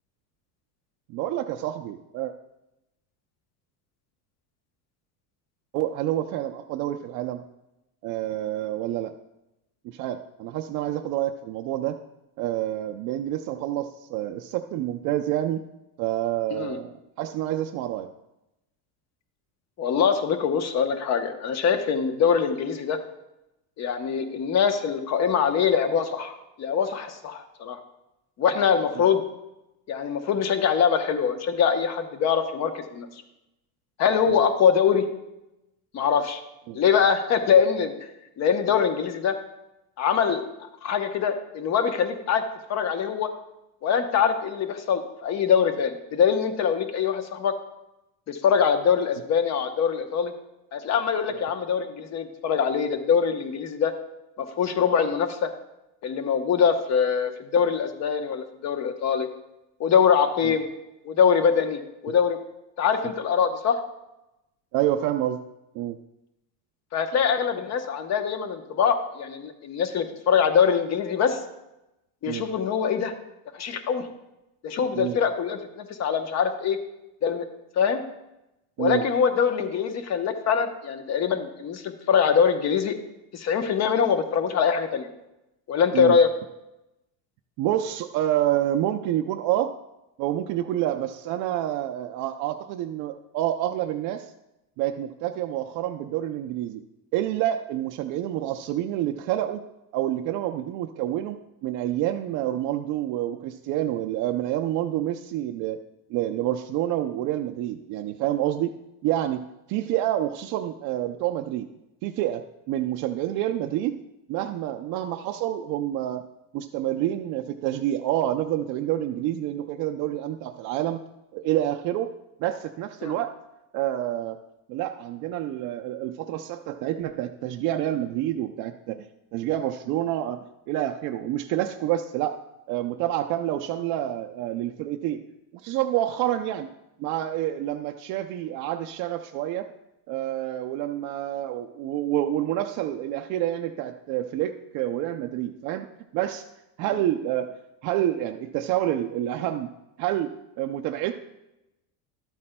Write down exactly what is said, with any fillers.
بقول لك يا صاحبي، آه، هو هل هو فعلا اقوى دوري في العالم آه ولا لا؟ مش عارف، انا حاسس ان انا عايز اخد رايك في الموضوع ده. آه باني لسه مخلص آه السبت الممتاز يعني. مم. فحاسس ان انا عايز اسمع رايك. والله يا صديقي، بص اقول لك حاجه. انا شايف ان الدوري الانجليزي ده، يعني الناس القائمه عليه لعبوها صح، لعبوها صح الصح بصراحه. واحنا م- المفروض يعني المفروض نشجع اللعبه الحلوه ونشجع اي حد بيعرف يماركت لنفسه. هل هو م- اقوى دوري؟ ما اعرفش. م- ليه بقى؟ لان لان الدوري الانجليزي ده عمل حاجه كده، ان هو بيخليك قاعد تتفرج عليه هو، ولا انت عارف ايه اللي بيحصل في اي دوري تاني. بدليل ان انت لو ليك اي واحد صاحبك بيتفرج على الدوري الاسباني او على الدوري الايطالي، هتلاقيه عمال يقول لك: يا عم، دوري انجليزي اللي بتتفرج عليه ده؟ الدوري الانجليزي ده ما فيهوش ربع المنافسه اللي موجوده في في الدوري الاسباني ولا في الدوري الايطالي. ودوري م- عقيم، ودوري بدني، ودوري. انت عارف م- انت الاراء دي صح؟ ايوه، فاهم قصدي. م- فهتلاقي اغلب الناس عندها دايما انطباع، يعني الن- الناس اللي بتتفرج على الدوري الانجليزي بس م- بيشوفوا ان هو ايه ده؟ ده فشيخ قوي. ده شوف، ده م- الفرق كلها بتتنافس على مش عارف ايه. ده الم... فاهم؟ م- ولكن هو الدوري الانجليزي خلاك فعلا، يعني تقريبا الناس اللي بتتفرج على الدوري الانجليزي تسعين في المية منهم ما بيتفرجوش على اي حاجه تانيه. ولا انت ايه م. رايك؟ بص، آه ممكن يكون اه او ممكن يكون لا، بس انا آه، اعتقد ان اه اغلب الناس بقت مكتفيه مؤخرا بالدوري الانجليزي، الا المشجعين المتعصبين اللي اتخلقوا او اللي كانوا موجودين واتكونوا من ايام رونالدو و- وكريستيانو، من ايام رونالدو وميسي ل- ل- لبرشلونه وريال مدريد. يعني فاهم قصدي؟ يعني في فئه، وخصوصا آه، بتوع مدريد، في فئه من مشجعين ريال مدريد مهما مهما حصل هم مستمرين في التشجيع. اه هنفضل متابعين الدوري الانجليزي لانه كده كده الدوري الامتع في العالم الى اخره. بس في نفس مم. الوقت آه لا، عندنا ال- الفتره الثابته بتاعتنا بتاعت تشجيع ريال مدريد وبتاعت تشجيع برشلونه آه الى اخره. ومش كلاسيكو بس، لا، آه متابعه كامله وشامله آه للفرقتين، وخصوصا مؤخرا يعني مع آه لما تشافي اعاد الشغف شويه، آه ولما و- و- والمنافسه الاخيره يعني بتاعت فليك وريال مدريد، فاهم؟ بس هل هل يعني التساؤل ال- الاهم، هل متابعته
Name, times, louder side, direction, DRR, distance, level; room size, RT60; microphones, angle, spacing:
voice 1, 1.1-2.3 5.7-7.4 8.0-9.1 9.8-12.0 12.4-15.6 16.0-18.1 34.3-34.5 36.7-36.8 60.4-60.5 64.7-65.4 65.7-66.0 72.3-72.4 74.9-75.2 78.8-79.0 85.9-86.2 87.6-89.7 90.2-94.3 94.8-96.8 97.1-99.6 99.9-105.8 106.1-108.7 109.0-109.4 109.7-111.7 112.0-113.9 114.3-116.2 116.5-121.0 121.3-122.1 122.4-123.3 123.7-124.4 124.7-129.0 129.3-132.4 132.7-135.2 135.6-136.7 137.0-139.7 140.1-145.9 146.1-146.4 146.8-147.5 147.8-149.7 150.0-151.1, right 13 dB, 45° right, 4 dB, 0.4 m, -28 dB
voice 2, 19.8-23.0 23.8-27.8 28.4-29.2 29.9-33.1 34.0-35.0 35.9-36.4 36.7-37.9 38.4-39.4 40.0-40.4 40.8-42.4 42.7-43.3 43.8-47.5 48.3-50.3 50.7-53.9 54.4-55.5 56.0-59.3 59.8-60.7 61.0-62.4 62.8-63.8 66.9-71.4 72.2-73.1 73.5-74.1 74.6-76.8 77.2-77.4 77.8-78.0 78.8-82.9 83.3-85.1 85.7-86.3 123.0-123.2, left 7 dB, 35° left, 7 dB, 0.9 m, -23 dB
12.5 x 8.4 x 2.2 m, 0.92 s
supercardioid pair, 130°, 44 cm